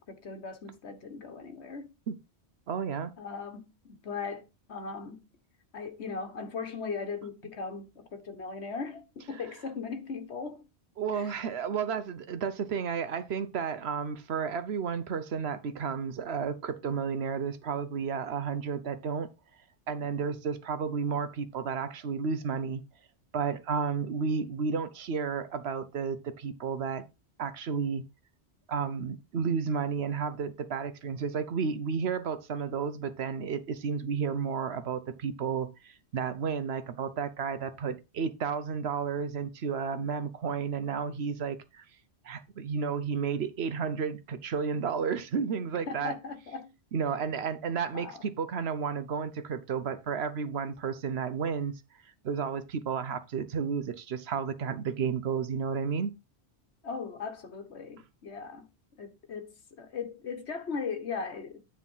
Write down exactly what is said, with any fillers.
crypto investments that didn't go anywhere. Oh yeah. Um, but um, I, you know, unfortunately, I didn't become a crypto millionaire like so many people. Well, well, that's that's the thing. I, I think that um, for every one person that becomes a crypto millionaire, there's probably a, a hundred that don't, and then there's there's probably more people that actually lose money. But um, we we don't hear about the the people that actually um, lose money and have the, the bad experiences. Like we we hear about some of those, but then it, it seems we hear more about the people that win, like about that guy that put eight thousand dollars into a meme coin and now he's like, you know, he made eight hundred quadrillion dollars and things like that, you know, and, and, and that makes people kind of want to go into crypto. But for every one person that wins, there's always people that have to, to lose. It's just how the the game goes. You know what I mean? Oh, absolutely. Yeah. It, it's, it, it's definitely, yeah. It,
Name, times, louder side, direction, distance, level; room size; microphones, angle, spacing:
voice 1, 0.0-1.9 3.2-5.2 5.7-10.7 11.1-11.4 45.9-46.7 47.9-48.3 56.8-58.7 59.0-61.6, left 5 dB, 75° left, 1.5 m, -38 dB
voice 2, 2.7-3.1 11.0-19.3 19.9-22.8 23.3-27.0 27.4-28.0 28.7-41.8 42.2-46.1 46.9-51.7 52.2-56.1, right 6 dB, 70° right, 1.0 m, -32 dB
9.7 x 3.6 x 5.5 m
omnidirectional pair, 1.1 m